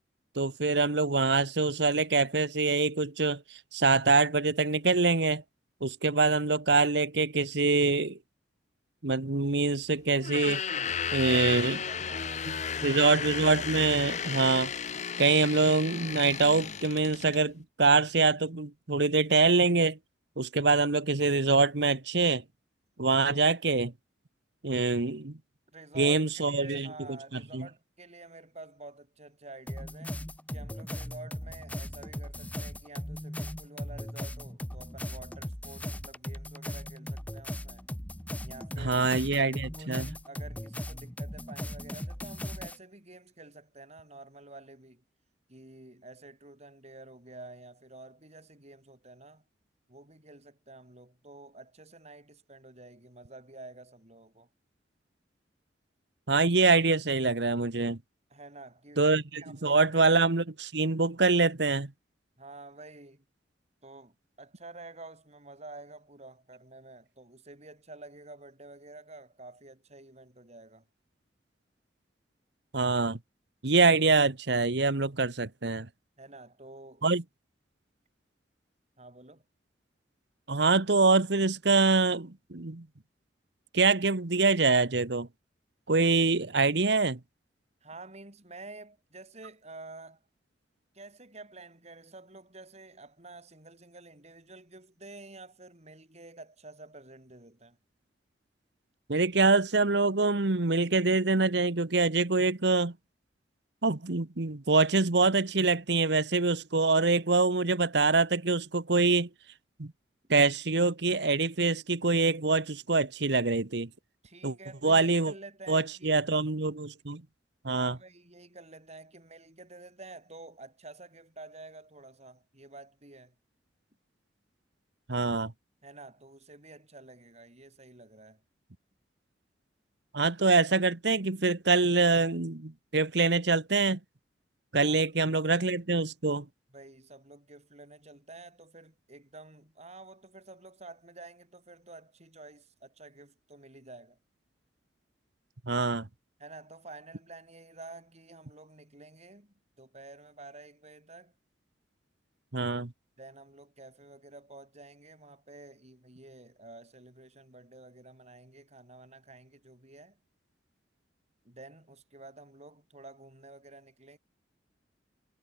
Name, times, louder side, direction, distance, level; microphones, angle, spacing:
voice 1, 0.4-3.4 3.7-5.4 5.8-8.2 9.0-10.6 11.1-11.8 12.5-12.6 12.8-14.7 15.2-20.0 20.4-22.4 23.0-23.9 24.6-25.4 26.0-26.9 27.3-27.7 38.8-40.1 56.3-58.0 59.0-61.9 72.7-73.2 73.6-75.9 77.0-77.2 80.5-82.9 83.7-85.3 85.9-87.2 99.1-102.9 103.8-109.3 109.8-109.9 110.3-113.9 114.4-114.5 114.8-115.3 115.7-117.2 117.6-118.0 125.1-125.5 130.1-134.0 134.7-136.4 145.7-146.1 152.5-152.9, right 3 dB, 65° right, 1.3 m, -25 dB
sound 1, 10.2-17.4, left 7 dB, 40° left, 1.0 m, -34 dB
voice 2, 11.0-13.1 25.7-30.2 30.5-37.8 38.4-39.1 39.4-45.0 45.5-49.4 49.9-54.5 58.3-59.0 59.4-60.1 62.4-63.2 63.8-70.9 76.2-77.1 79.0-79.4 87.8-90.2 90.9-97.8 114.2-116.2 117.7-123.3 125.8-128.4 134.8-135.0 135.3-135.7 136.7-144.2 146.4-151.3 153.2-160.2 161.4-164.2, right 2 dB, 35° right, 6.1 m, -49 dB
sound 2, 29.7-42.8, left 1 dB, 10° left, 1.3 m, -38 dB
head